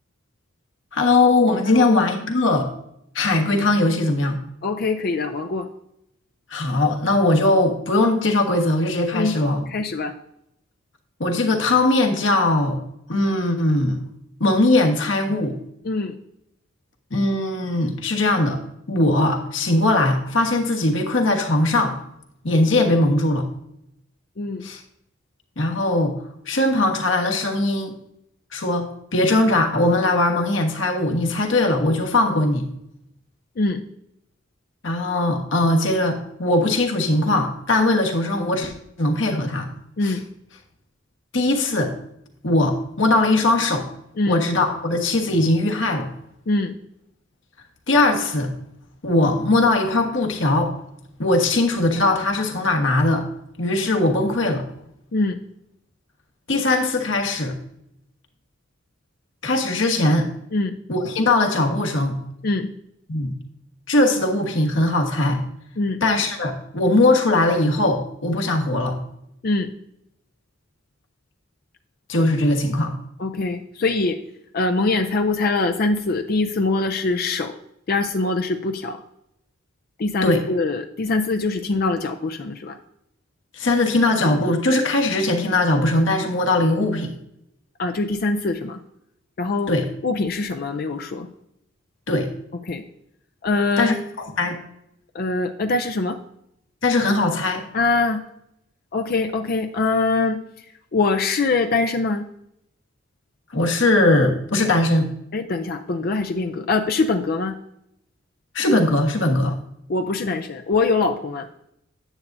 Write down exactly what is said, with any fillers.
Hello，我们今天 Hello，玩一个海龟汤游戏怎么样？OK，可以的，玩过。好，那我就不用介绍规则，我就直接开始嗯，喽。开始吧。我这个汤面叫嗯蒙眼猜物。嗯嗯，是这样的，我醒过来，发现自己被困在床上，眼睛也被蒙住了，嗯然后身旁传来了声音说：“别挣扎，我们来玩蒙眼猜物，你猜对了，我就放过你。”嗯然后呃，接着我不清楚情况，但为了求生，我只能配合他。嗯第一次，我摸到了一双手，我嗯知道我的妻子已经遇害了。嗯第二次，我摸到一块布条，我清楚的知道他是从哪儿拿的，于是我崩溃了。嗯第三次开始，开始之前，嗯我听到了脚步声。嗯嗯，这次的物品很好猜，嗯但是我摸出来了以后，我不想活了，嗯就是这个情况。，OK。所以，呃，蒙眼猜物猜了三次，第一次摸的是手，第二次摸的是布条，第三对。次，第三次就是听到了脚步声，是吧？三次听到脚步，就是开始之前听到脚步声，但是摸到了一个物品。啊，就是第三次是吗？然后对物品是什么没有说对，？OK。呃但是很好猜，呃呃，但是什么？但是很好猜。啊，OK OK，嗯，我是单身吗？我是不是单身？哎，等一下，本格还是变革？呃，不是本格吗？是本格，是本格。我不是单身，我有老婆吗？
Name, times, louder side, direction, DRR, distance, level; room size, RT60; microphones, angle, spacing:
voice 1, 0.9-2.7 3.1-4.4 6.5-9.6 11.2-12.8 13.1-14.0 14.4-15.6 17.1-18.6 18.9-22.0 22.4-23.5 24.6-24.8 25.6-26.2 26.5-27.9 28.5-32.7 34.8-38.7 39.0-39.7 40.0-40.1 41.3-41.9 42.4-43.9 44.3-46.1 47.9-48.5 49.0-50.7 51.2-53.2 53.6-54.6 56.5-57.5 59.4-60.3 60.9-62.2 63.1-63.3 63.9-65.4 66.0-69.0 72.1-72.9 80.2-80.4 83.5-87.1 89.7-89.9 92.1-92.3 93.8-94.6 96.8-97.6 103.5-105.1 108.5-109.6, left 2 dB, 70° left, 2 dB, 1.4 m, -20 dB
voice 2, 1.7-2.1 4.6-5.7 9.1-9.4 9.7-10.1 15.8-16.2 24.4-24.7 33.6-33.8 40.0-40.2 44.2-44.4 46.5-46.8 55.1-55.4 60.5-60.8 62.4-62.7 65.8-66.0 69.4-69.7 73.2-74.2 74.5-77.6 77.9-79.0 80.0-82.8 87.8-88.8 89.4-89.7 90.0-91.3 92.7-92.8 93.4-93.9 95.1-96.2 97.7-98.2 98.9-100.4 100.9-102.3 105.3-107.6 109.4-109.5 109.9-111.5, left 3 dB, 50° left, 5 dB, 0.5 m, -23 dB
9.9 x 8.5 x 2.7 m, 0.78 s
head